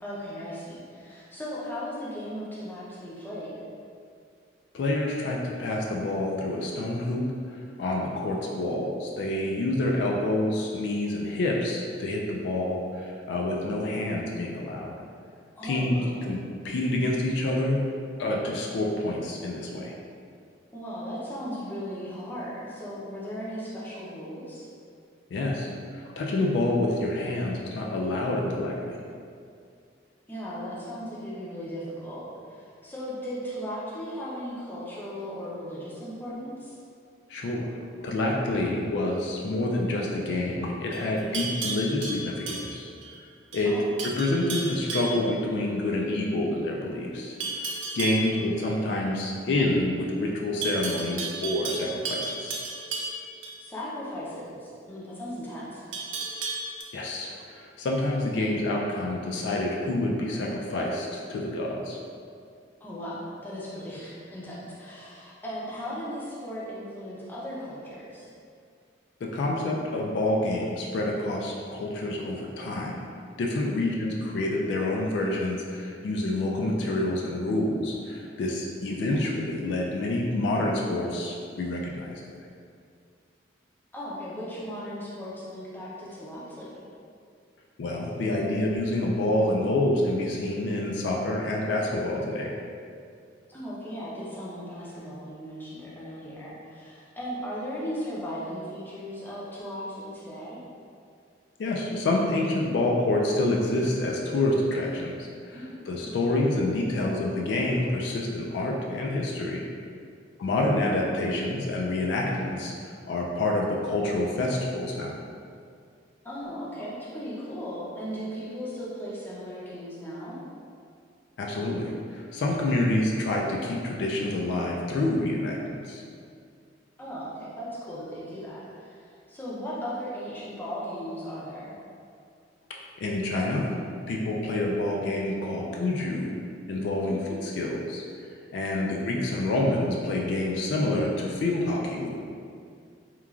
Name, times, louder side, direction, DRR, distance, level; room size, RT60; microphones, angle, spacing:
voice 1, 0.0-3.6 9.9-10.0 15.6-16.3 20.7-24.7 30.3-36.7 41.2-41.5 43.7-43.8 48.2-48.3 53.6-56.1 62.8-68.3 73.7-73.9 78.9-79.3 83.9-86.8 93.5-100.6 105.5-105.7 106.0-106.2 110.6-110.7 116.2-120.4 127.0-131.7 137.0-137.2 138.7-139.0, equal, 10° left, -8 dB, 0.5 m, -37 dB
voice 2, 4.7-14.9 15.6-15.9 16.2-17.9 18.2-20.0 25.3-29.1 37.3-42.9 43.5-47.4 47.6-47.7 48.0-52.6 56.9-62.0 69.2-73.1 73.4-82.2 87.8-92.6 101.6-109.6 110.4-115.2 121.4-126.0 133.0-133.8 134.1-136.4 136.7-138.0 138.5-142.2, left 1 dB, 70° left, -1 dB, 0.3 m, -28 dB
Livestock farm animals working animals, 40.9-43.2 43.5-43.7 44.0-45.2 47.4-48.3 50.6-53.6 55.9-56.8, right 3 dB, 80° right, 0.4 m, -33 dB
3.0 x 2.4 x 2.3 m, 2.3 s
head